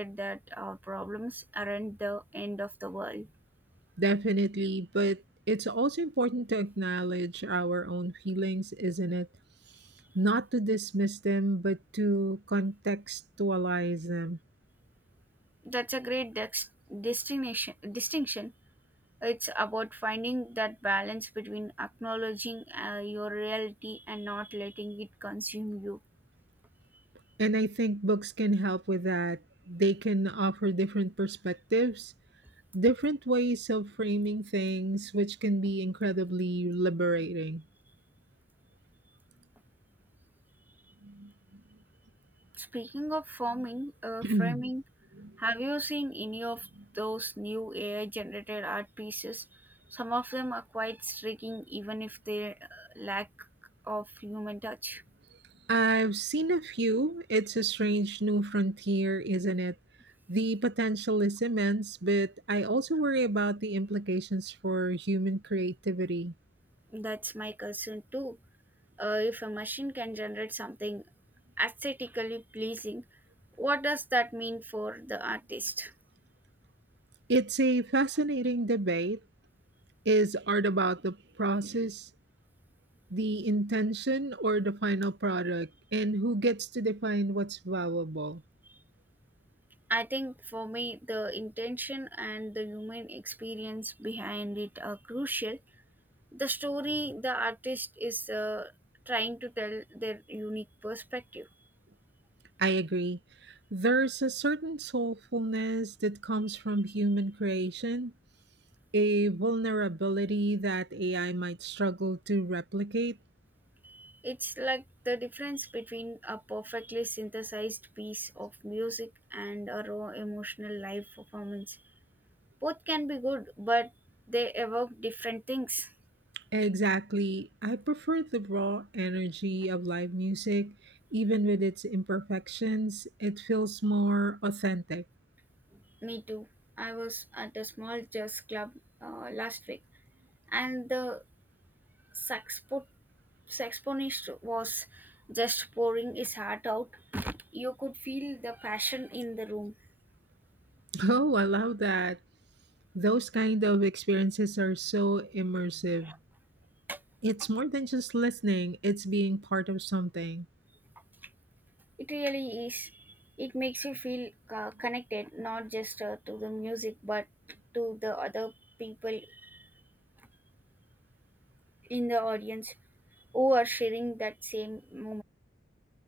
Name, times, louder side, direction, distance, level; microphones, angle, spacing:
voice 1, 0.0-3.3 15.6-18.5 19.2-26.0 42.6-44.8 45.4-46.7 46.9-49.6 49.9-53.5 53.8-55.0 66.9-68.4 69.0-71.0 71.6-73.0 73.6-75.9 89.9-95.6 96.3-98.7 99.1-101.5 113.8-121.8 122.6-123.9 124.3-125.9 136.0-136.5 136.8-138.7 139.0-139.8 140.5-141.2 142.1-142.8 143.5-149.7 156.0-156.1 156.9-157.0 162.0-167.3 167.7-168.5 168.8-169.7 171.9-172.7 173.3-175.2, right 1 dB, 10° right, 2.9 m, -35 dB
voice 2, 4.0-9.3 10.1-14.4 27.4-29.4 29.7-32.1 32.7-37.6 41.0-41.3 44.2-44.6 45.2-45.3 55.7-59.7 60.3-66.3 77.3-79.2 80.0-82.1 83.1-88.4 102.6-108.1 108.9-113.2 126.3-135.0 150.9-152.2 152.9-156.2 157.2-160.5, right 2 dB, 60° right, 1.5 m, -29 dB
head